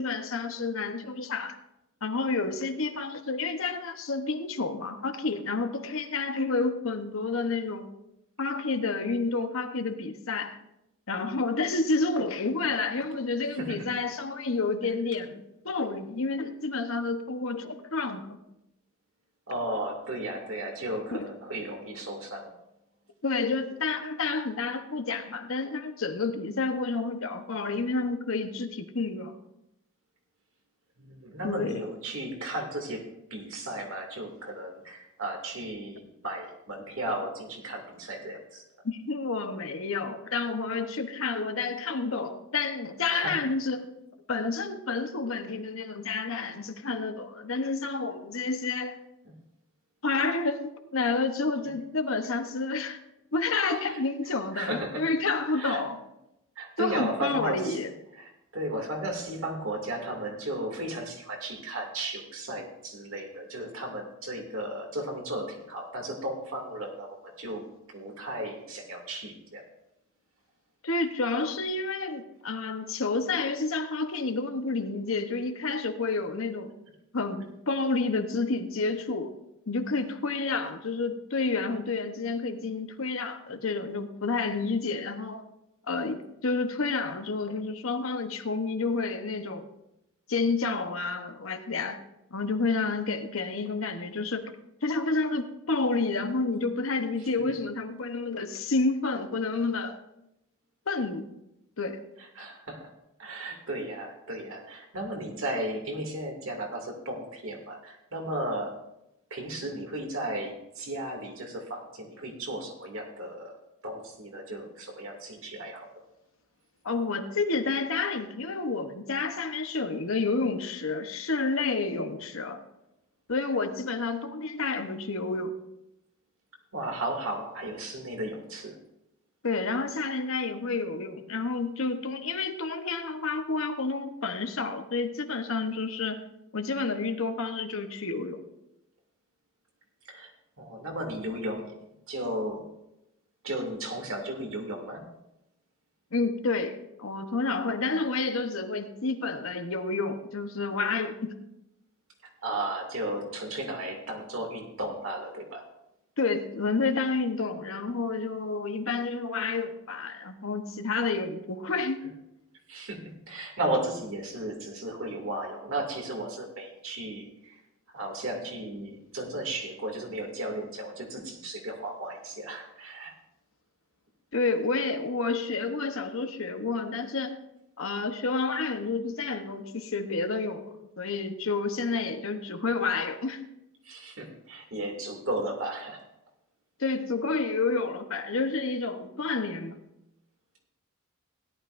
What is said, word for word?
本上是篮球场，然后有些地方是因为加拿大是冰球嘛 ，hockey， 然后冬天家就会有很多的那种 hockey 的运动 ，hockey 的比赛。然后，但是其实我不会啦，因为我觉得这个比赛稍微有点点暴力，因为它基本上是通过冲撞。哦，对呀，对呀，就有可能会容易受伤。对，就是大大有很大的护甲嘛，但是他们整个比赛过程会比较暴力，因为他们可以肢体碰撞。嗯，那么你有去看这些比赛吗？就可能啊、呃、去买门票进去看比赛这样子。我没有，但我朋友去看过，但看不懂。但加拿大就是本正本土本地的那种加拿大人是看得懂的，但是像我们这些华人来了之后，就基本上是不太爱看冰球的，因为看不懂，就很暴力。对，我发现西方国家他们就非常喜欢去看球赛之类的，就是他们这个这方面做的挺好，但是东方人呢，我们就不太想要去这样。对，主要是因为啊、呃，球赛尤其像 hockey， 你根本不理解，就一开始会有那种很暴力的肢体接触，你就可以推让，就是队员和队员之间可以进行推让的这种就不太理解，然后。呃，就是推攘了之后，就是双方的球迷就会那种尖叫啊 ，like that， 然后就会让人给给人一种感觉，就是非常非常的暴力，然后你就不太理解为什么他们会那么的兴奋或者那么的愤怒，对。对呀，对呀。那么你在，因为现在加拿大是冬天嘛，那么平时你会在家里就是房间，你会做什么样的？东西呢，就什么样的兴趣爱好呢？哦，我自己在家里，因为我们家下面是有一个游泳池，室内泳池，所以我基本上冬天大也会去游泳。哇，好好，还有室内的泳池。对，然后夏天家也会游泳，然后就冬，因为冬天的话户外活动很少，所以基本上就是我基本的运动方式就是去游泳。哦，那么你游泳就。就你从小就会游泳吗？嗯，对，我从小会，但是我也就只会基本的游泳，就是蛙泳。啊、呃，就纯粹拿来当做运动罢了，对吧？对，纯粹当运动，然后就一般就是蛙泳吧，然后其他的也不会。那我自己也是只是会蛙泳，那其实我是没去，好像去真正学过，就是没有教练教，我就自己随便划划一下。对，我也我学过，小时候学过，但是呃学完蛙泳之后就再也没有去学别的泳了，所以就现在也就只会蛙泳。也足够了吧？对，足够游泳了，反正就是一种锻炼嘛。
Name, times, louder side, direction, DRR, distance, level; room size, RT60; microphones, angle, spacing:
voice 1, 0.0-1.6 2.0-7.9 8.4-10.6 11.1-18.4 21.1-21.3 23.2-29.4 31.4-31.8 38.8-43.9 44.3-49.0 50.0-53.0 53.3-56.0 56.8-57.9 70.8-76.7 77.1-79.3 79.7-85.5 85.9-89.7 90.3-92.0 92.3-94.5 94.8-100.0 100.9-101.3 101.8-102.0 116.8-122.6 123.3-125.6 129.4-136.3 136.5-138.4 146.1-151.3 156.2-162.0 174.3-177.4 177.8-180.7 181.0-183.4 186.8-189.8, left 3 dB, 75° left, 8 dB, 1.0 m, -30 dB
voice 2, 19.5-22.5 31.0-33.0 33.3-38.6 43.1-43.5 53.8-54.0 54.5-55.0 55.5-55.8 56.6-57.8 58.2-67.6 67.9-69.6 102.2-102.9 103.2-108.7 109.3-113.6 113.8-116.0 126.7-128.8 140.1-140.3 140.6-141.7 142.1-142.6 143.4-145.0 152.4-155.6 162.7-163.0 163.3-167.5 167.9-173.1 183.8-186.0, right 1 dB, 75° right, 1 dB, 2.4 m, -35 dB
17.0 x 11.5 x 2.6 m, 0.86 s
head